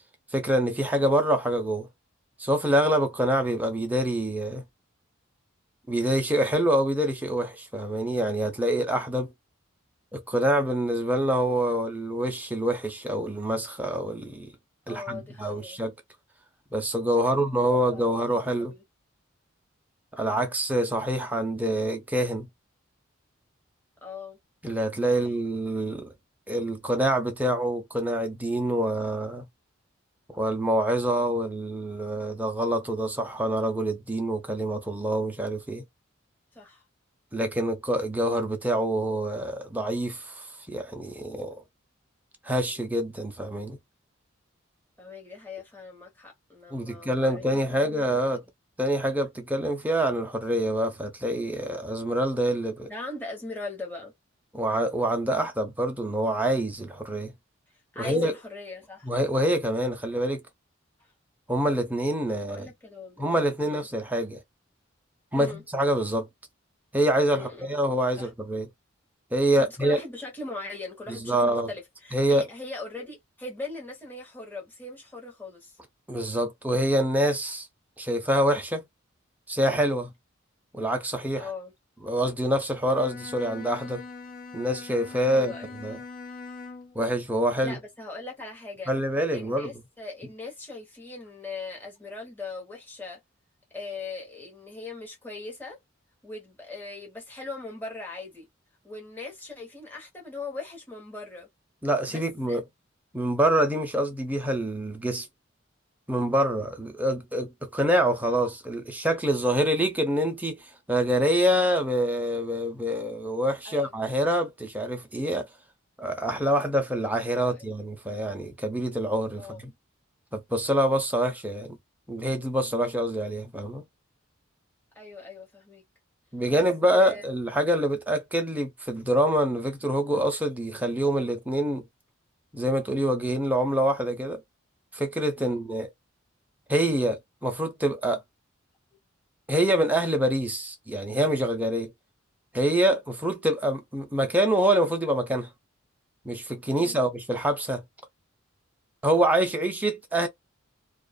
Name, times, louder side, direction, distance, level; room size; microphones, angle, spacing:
voice 1, 0.3-1.9 2.4-4.6 5.9-9.3 10.1-14.5 14.9-15.9 16.7-18.7 20.1-22.5 24.6-26.1 26.5-29.4 30.3-35.8 37.3-41.6 42.5-43.8 46.7-48.4 48.8-52.9 54.5-57.3 58.0-58.3 59.0-60.4 61.5-62.7 63.2-64.4 65.3-66.3 66.9-68.7 69.3-70.0 71.1-71.7 72.1-72.5 76.1-77.7 78.0-78.8 79.5-80.1 80.7-81.5 82.0-84.0 84.5-85.5 85.8-86.0 86.9-87.8 88.9-89.7 101.8-102.6 103.1-105.3 106.1-110.6 110.9-115.5 116.0-119.7 120.3-121.8 122.1-123.8 126.3-131.8 132.5-134.4 134.9-135.9 136.7-138.2 139.5-141.9 142.5-145.5 146.2-147.8 149.0-150.3, right 1 dB, 10° right, 0.5 m, -26 dB
voice 2, 14.9-15.8 17.2-18.8 20.2-20.4 24.0-24.4 25.1-25.2 36.5-36.8 45.0-48.4 52.8-54.1 57.7-59.1 62.3-63.9 65.3-65.6 67.3-67.8 68.2-68.3 69.5-75.8 81.4-81.7 85.3-85.8 87.6-88.9 89.3-93.2 93.7-95.8 96.2-98.5 98.8-101.5 102.1-102.6 113.6-113.9 117.3-117.7 119.4-119.6 120.5-120.7 124.9-125.8 126.5-127.2 135.4-135.6 146.7-147.0, left 3 dB, 10° left, 1.1 m, -40 dB
Bowed string instrument, 82.8-87.0, left 4 dB, 45° left, 0.4 m, -42 dB
2.5 x 2.3 x 2.3 m
head